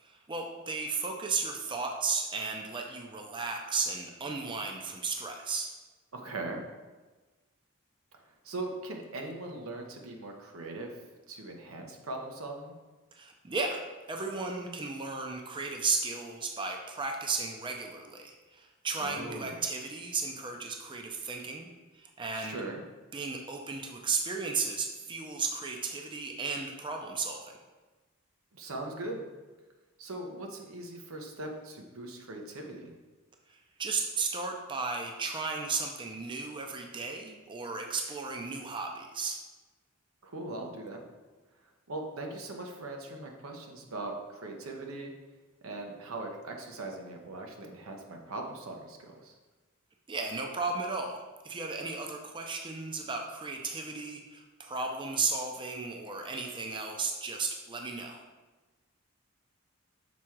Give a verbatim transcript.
Well, they focus your thoughts and let you relax and unwind from stress. Okay. So, can anyone learn to be more creative to enhance problem solving? Yeah, everyone can learn creative skills by practicing regularly. Trying new Oh, activities encourages creative thinking, and sure. being open to experiences fuels creativity and problem solving. Sounds good. So, what's an easy first step to boost creativity? Just start by trying something new every day or exploring new hobbies. Cool, I'll do that. Well, thank you so much for answering my questions about creativity and how ex- exercising it will actually enhance my problem solving skills. Yeah, no problem at all. If you have any other questions about creativity, problem solving, or anything else, just let me know.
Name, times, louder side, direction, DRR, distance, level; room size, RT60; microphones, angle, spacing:
voice 1, 0.0-5.7 13.1-13.8 14.1-21.7 21.9-22.6 23.1-27.6 33.5-39.4 50.1-58.2, right 4 dB, 25° right, 2 dB, 0.5 m, -34 dB
voice 2, 6.1-6.6 8.4-10.9 11.3-12.7 19.0-19.6 22.4-22.8 28.5-29.2 30.0-32.9 40.2-41.0 41.9-45.1 45.6-49.3, right 2 dB, 90° right, 2 dB, 0.9 m, -40 dB
6.1 x 3.6 x 4.5 m, 1.2 s
head